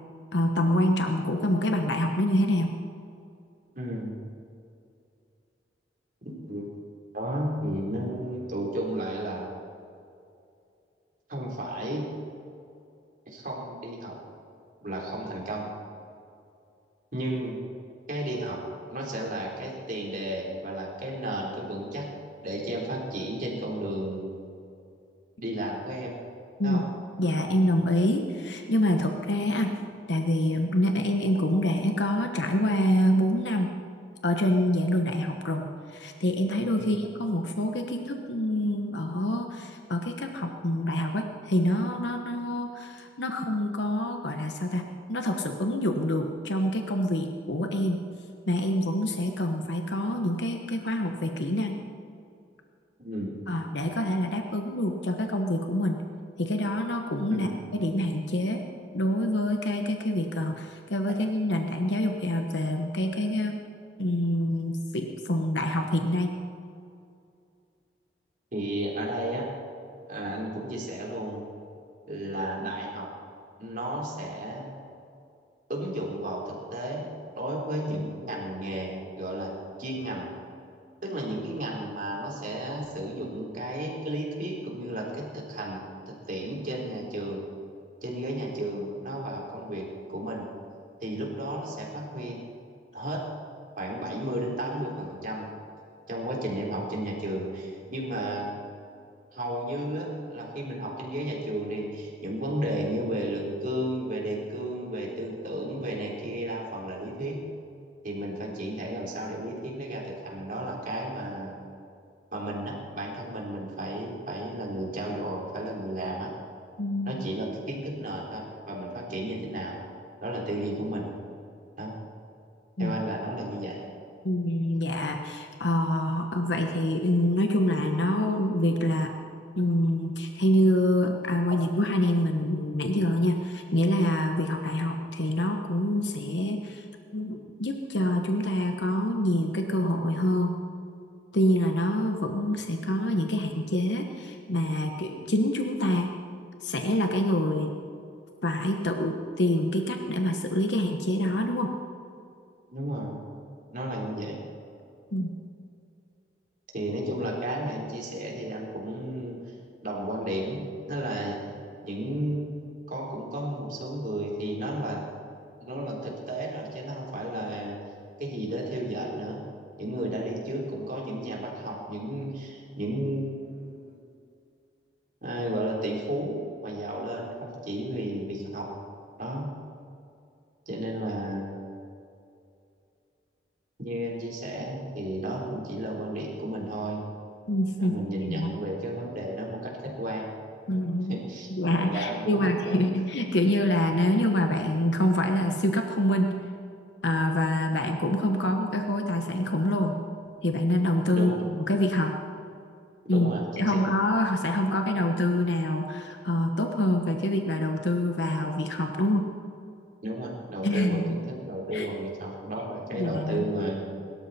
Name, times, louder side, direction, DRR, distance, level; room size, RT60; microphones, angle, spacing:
voice 1, 0.3-2.7 26.6-26.8 27.2-29.7 30.1-33.7 34.2-44.8 45.1-48.0 48.5-51.7 53.5-56.0 56.4-57.5 57.7-58.6 58.9-63.5 64.0-66.3 116.8-117.2 122.8-123.0 124.2-129.1 129.5-136.8 137.1-140.5 141.3-146.1 146.6-147.7 148.4-151.7 155.1-155.3 187.5-187.9 188.3-188.5 190.7-191.2 191.5-196.3 197.0-200.0 200.4-202.1 203.1-203.3 203.6-209.2 210.6-211.2 211.7-211.9 212.9-213.4, left 1 dB, 85° left, 4 dB, 1.1 m, -26 dB
voice 2, 3.7-4.1 6.2-6.7 7.1-9.5 11.3-12.1 13.3-14.2 14.8-15.7 17.1-17.6 18.1-22.1 22.4-24.5 25.4-26.2 26.6-26.9 36.8-37.0 53.0-53.3 57.3-57.6 68.5-69.5 70.1-71.4 72.1-73.1 73.6-74.7 75.7-77.1 77.4-79.5 79.8-80.3 81.0-87.4 88.0-90.5 91.0-92.4 92.9-93.3 93.8-95.5 96.1-98.5 99.3-107.5 108.0-111.6 112.3-116.3 117.1-119.8 120.2-121.1 121.8-122.0 122.8-123.9 152.7-153.2 153.7-154.4 156.7-159.5 159.8-161.4 161.8-165.1 165.6-167.8 168.2-169.4 169.8-174.0 175.2-178.7 179.2-179.5 180.7-181.6 183.8-187.0 187.8-190.3 191.1-191.5 191.8-192.9 201.1-201.5 203.1-203.9 210.0-213.9, right 1 dB, 50° right, -2 dB, 3.7 m, -33 dB
23.0 x 13.0 x 4.3 m, 2.5 s
head